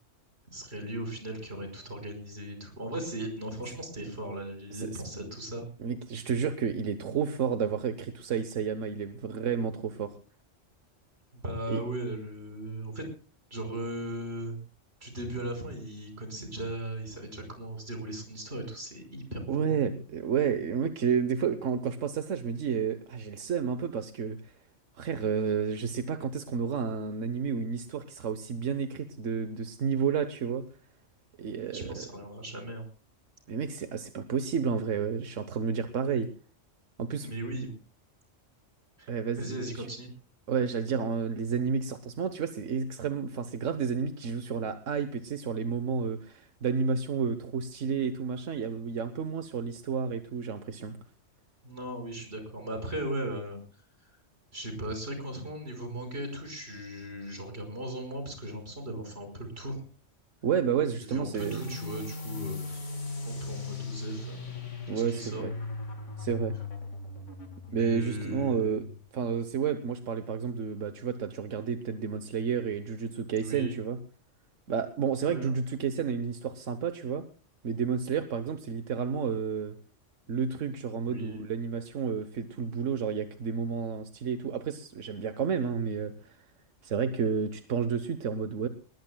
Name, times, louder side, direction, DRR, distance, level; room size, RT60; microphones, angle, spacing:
voice 1, 0.5-5.7 11.3-13.1 13.5-14.6 15.0-19.8 31.7-32.9 37.2-37.7 39.0-39.1 39.4-40.1 51.6-53.6 54.5-59.8 61.1-62.9 63.3-65.4 67.7-68.9 73.4-73.7 75.2-75.5 81.0-81.5, right 1 dB, 55° right, 5 dB, 5.6 m, -37 dB
voice 2, 4.7-5.0 5.8-10.2 11.7-11.8 19.5-24.5 25.0-30.7 31.4-32.0 33.5-36.3 37.0-37.3 39.1-39.9 40.5-51.0 60.4-61.6 64.9-65.5 66.2-66.6 67.7-68.8 69.1-74.0 74.7-77.2 77.6-79.8 80.3-86.4 86.8-88.7, right 6 dB, 90° right, 9 dB, 1.4 m, -31 dB
sound 1, 61.4-68.6, left 3 dB, 80° left, 2.7 m, -38 dB
20.0 x 20.0 x 2.3 m, 0.38 s
omnidirectional pair, 1.2 m